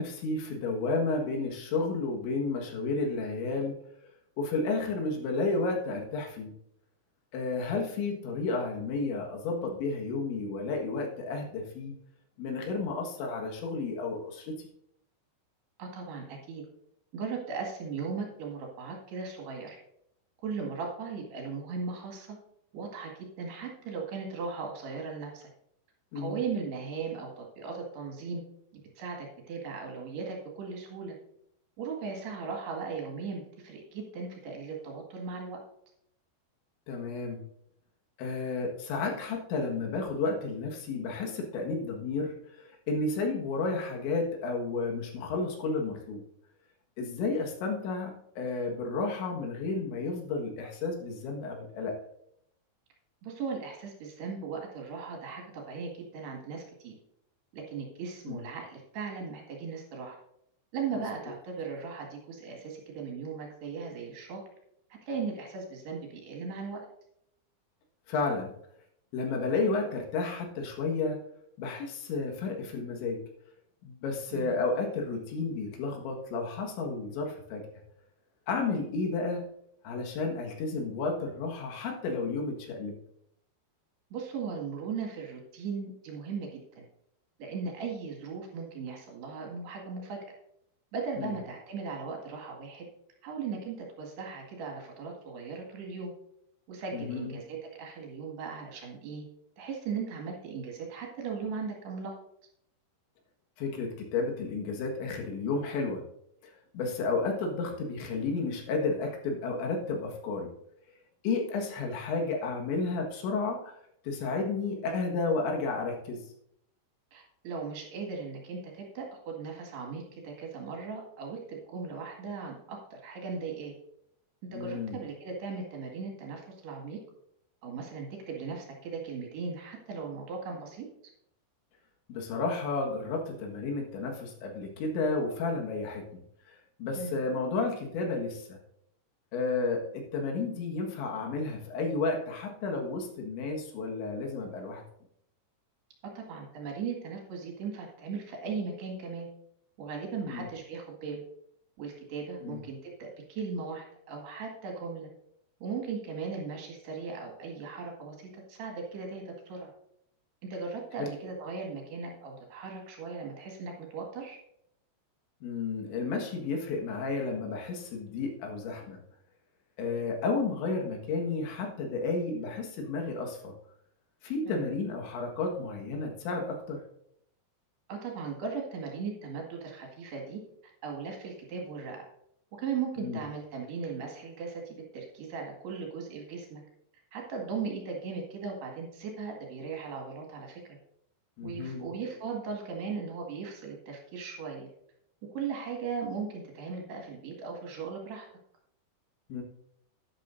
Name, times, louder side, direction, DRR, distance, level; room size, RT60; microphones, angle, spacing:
voice 1, 0.0-3.8 4.4-6.5 7.3-11.9 12.4-14.7 26.1-26.4 36.9-37.4 38.2-46.2 47.0-51.9 58.3-58.4 60.9-61.1 68.1-68.5 69.1-71.2 71.6-73.2 73.8-77.7 78.5-79.5 79.8-83.0 91.2-91.4 96.9-97.4 103.6-106.0 106.7-110.5 111.2-113.7 114.0-116.3 124.5-125.0 132.1-138.6 139.3-144.8 150.3-150.5 152.4-152.6 161.0-161.1 165.4-169.0 169.8-173.5 174.2-176.8 183.0-183.2 191.4-191.9 199.3-199.4, left 3 dB, 85° left, 2 dB, 3.9 m, -32 dB
voice 2, 15.8-16.6 17.1-19.8 20.4-22.4 22.7-23.1 23.4-25.5 26.2-28.4 29.0-31.2 31.8-35.6 53.2-57.0 57.5-60.2 60.7-64.4 65.0-66.9 74.3-74.6 84.1-86.9 87.4-90.2 90.9-92.9 93.2-96.1 96.7-99.2 99.6-102.1 117.1-123.7 124.5-127.0 127.6-130.9 137.0-137.2 146.0-149.3 149.8-151.2 151.8-155.1 155.6-159.7 160.5-164.4 174.5-174.7 177.9-180.4 180.8-182.0 182.6-186.6 187.1-190.6 191.4-194.7 195.3-198.3, right 5 dB, 70° right, 1 dB, 3.9 m, -38 dB
12.0 x 10.5 x 2.6 m, 0.73 s
omnidirectional pair, 5.2 m